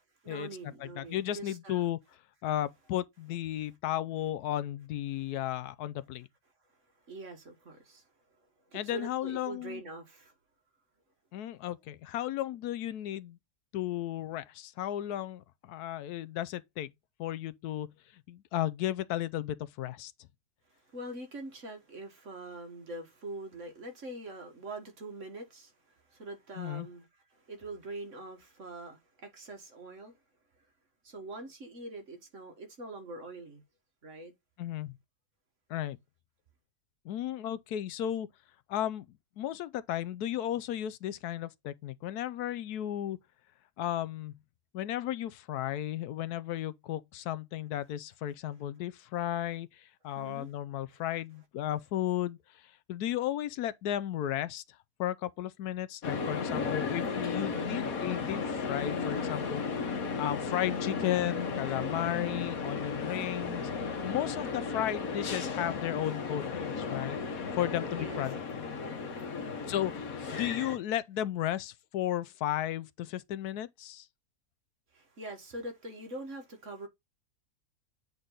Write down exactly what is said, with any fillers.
No It's not need, like no that. You need. just Just need uh, to uh put the towel on the uh on the plate. yes, of course. And So then that how way it will long? drain off. Mm, okay. How long do you need to rest? How long uh i- does it take for you to uh give it a little bit of rest? Well, you can check if um, the food, like let's say uh, one to two minutes, so that Mm-hmm. um, it will drain off uh, excess oil. So once you eat it, it's no it's no longer oily, right? Mm-hmm. Right. Mm, okay. So, um, most of the time, do you also use this kind of technique whenever you, um, whenever you fry, whenever you cook something that is, for example, deep fry, uh, Mm-hmm. normal fried uh, food, do you always let them rest for a couple of minutes? Like, for example, if you did a deep fried, for example, uh, fried chicken, calamari, onion rings, most of the fried dishes have their own coatings, right? For them to be crunchy. Yes. So, do you let them rest for five to fifteen minutes? Yes, so that uh, you don't have to cover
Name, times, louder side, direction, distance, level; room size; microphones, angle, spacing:
voice 1, 0.2-1.9 7.1-8.0 8.7-10.3 20.9-25.7 26.1-27.1 27.3-30.1 31.0-33.6 34.0-34.3 50.1-50.5 68.0-68.2 68.8-69.7 74.9-76.9, right 2 dB, 50° right, 1.8 m, -44 dB
voice 2, 0.8-2.0 2.4-6.3 8.7-9.8 11.3-13.4 13.7-16.9 17.2-20.1 26.6-26.9 34.6-35.0 35.7-36.0 37.0-38.3 38.7-39.1 39.4-43.2 43.8-44.3 44.7-59.6 60.2-63.8 64.0-67.2 67.5-68.4 69.7-74.1, left 12 dB, 80° left, 1.1 m, -34 dB
sound 1, 56.0-70.8, left 5 dB, 65° left, 1.6 m, -34 dB
8.1 x 3.7 x 3.8 m
omnidirectional pair, 1.7 m